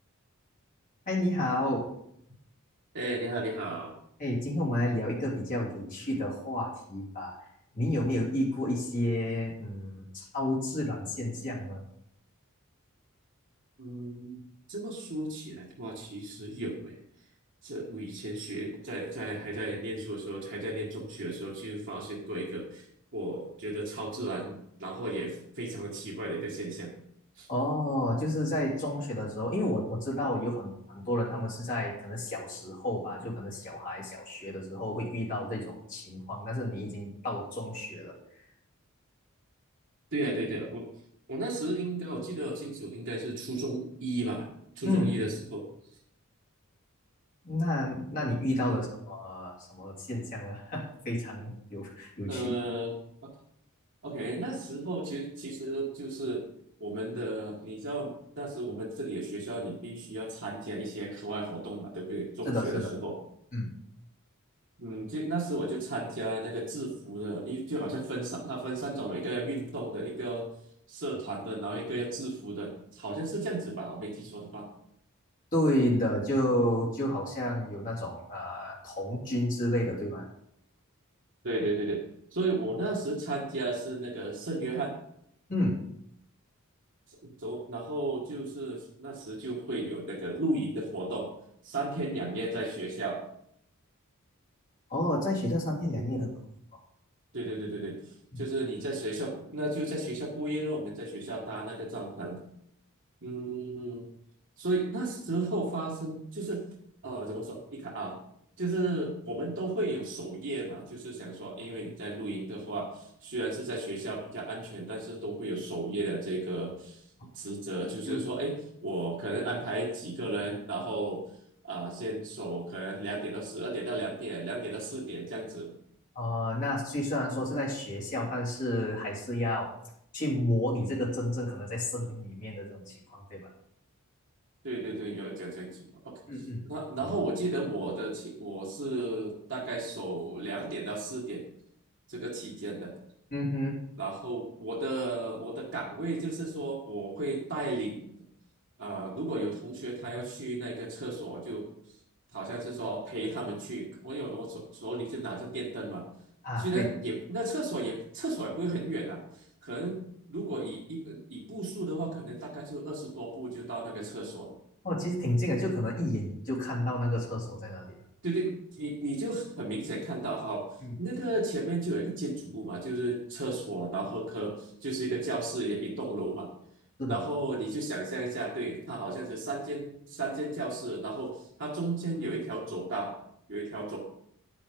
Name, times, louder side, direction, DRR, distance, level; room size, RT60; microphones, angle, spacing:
voice 1, 1.1-1.9 4.2-7.3 7.7-11.8 27.5-38.1 44.8-45.1 47.4-52.5 62.4-62.9 63.5-63.7 75.5-80.2 85.5-85.8 94.9-96.3 98.3-98.4 118.1-118.2 126.1-129.7 130.1-133.5 136.3-136.6 143.3-143.8 156.4-156.9 164.8-167.9 170.8-171.0 177.0-177.2, left 1 dB, 35° left, -4 dB, 3.0 m, -31 dB
voice 2, 2.9-3.9 13.8-17.0 17.6-22.8 23.1-26.9 27.4-27.5 40.1-40.9 41.3-44.5 44.7-45.7 48.6-48.8 52.3-52.9 53.2-53.3 54.0-56.4 56.8-63.2 64.8-70.5 70.9-74.7 76.6-76.7 81.4-82.0 82.3-84.9 87.2-91.3 91.6-93.2 96.0-96.3 97.3-102.4 103.2-104.1 104.6-106.6 107.0-108.2 108.6-117.0 117.3-121.2 121.6-125.7 134.6-141.4 142.1-142.9 144.0-148.1 148.8-151.7 152.3-156.1 156.6-160.0 160.3-164.5 168.2-170.6 171.0-176.5 177.1-183.1 183.5-184.0, right 2 dB, 60° right, -3 dB, 1.7 m, -34 dB
9.9 x 9.5 x 3.7 m, 0.70 s
head